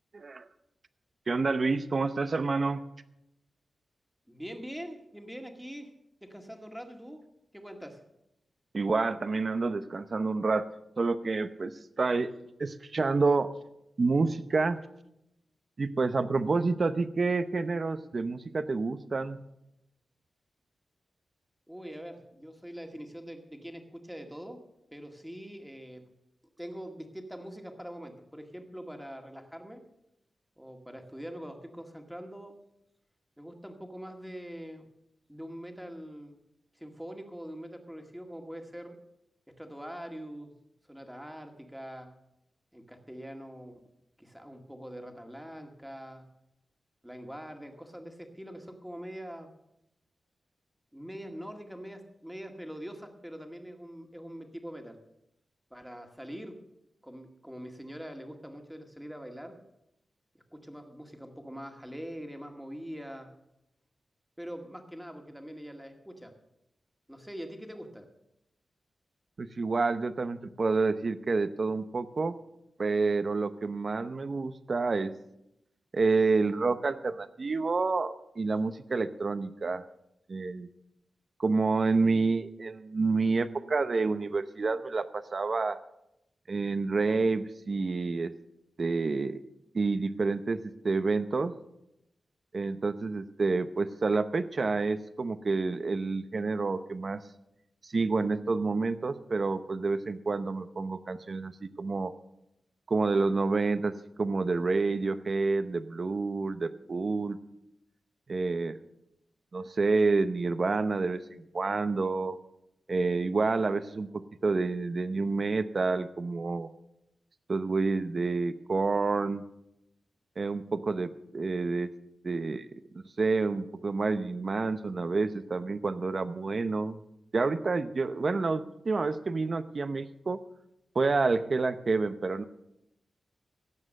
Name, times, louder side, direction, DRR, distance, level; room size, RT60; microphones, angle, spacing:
voice 1, 0.1-0.5 1.3-2.8 8.7-10.7 11.0-12.3 12.6-13.5 14.0-14.8 15.8-19.4 69.4-72.3 72.8-75.1 75.9-79.8 80.3-80.7 81.4-85.8 86.5-88.3 88.8-89.4 89.7-91.5 92.5-97.2 97.8-102.1 102.9-107.4 108.3-108.8 109.5-111.2 111.5-112.3 112.9-116.7 117.5-119.4 120.4-121.9 122.2-122.7 123.2-127.0 127.3-130.4 130.9-132.4, right 3 dB, 45° right, 12 dB, 0.7 m, -28 dB
voice 2, 4.3-5.9 6.2-7.2 7.5-8.0 21.7-24.6 24.9-26.0 26.6-29.8 30.6-32.5 33.4-34.9 35.3-36.4 36.7-39.0 39.6-40.5 40.9-42.1 42.7-43.8 44.2-46.3 47.0-49.5 50.9-55.0 55.7-56.6 57.0-59.6 60.5-63.3 64.4-66.3 67.1-68.1, equal, 5° right, 4 dB, 1.9 m, -43 dB
17.5 x 7.5 x 6.5 m, 0.85 s
wide cardioid pair, 95°, 0 cm